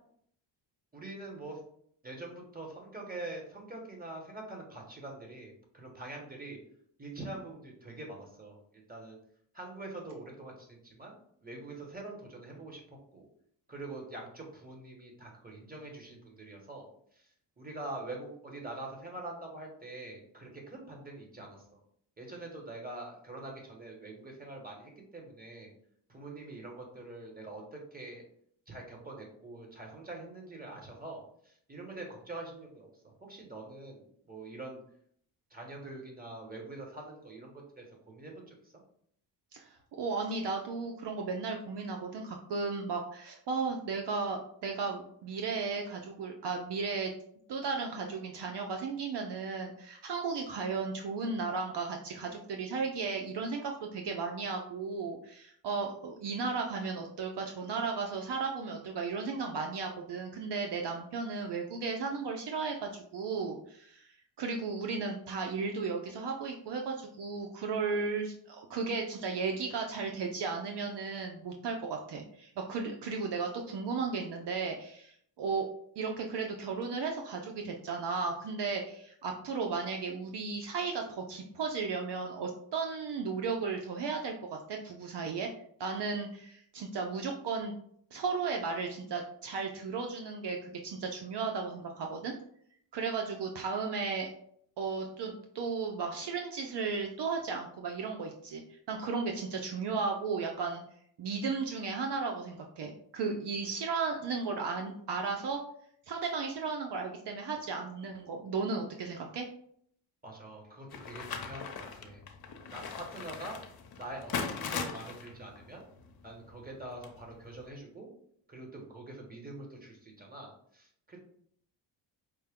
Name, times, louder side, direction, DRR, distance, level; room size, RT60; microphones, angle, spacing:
voice 1, 0.9-1.6 2.0-6.6 7.0-9.2 9.5-12.8 13.1-13.2 13.7-16.9 17.6-21.6 22.2-25.7 26.1-28.2 28.7-34.8 35.5-38.6 110.2-112.2 112.6-113.6 114.0-115.8 116.2-118.1 118.5-121.2, right 2 dB, 20° right, 0 dB, 1.5 m, -45 dB
voice 2, 39.5-47.1 47.5-75.7 76.0-84.3 84.7-85.5 85.8-87.7 88.1-92.3 92.9-94.3 94.8-100.8 101.2-105.6 106.1-109.5, right 4 dB, 65° right, 2 dB, 0.7 m, -35 dB
sound 1, 110.9-117.7, left 5 dB, 55° left, 0.8 m, -40 dB
5.4 x 2.2 x 3.6 m, 0.65 s
cardioid pair, 75°, 45 cm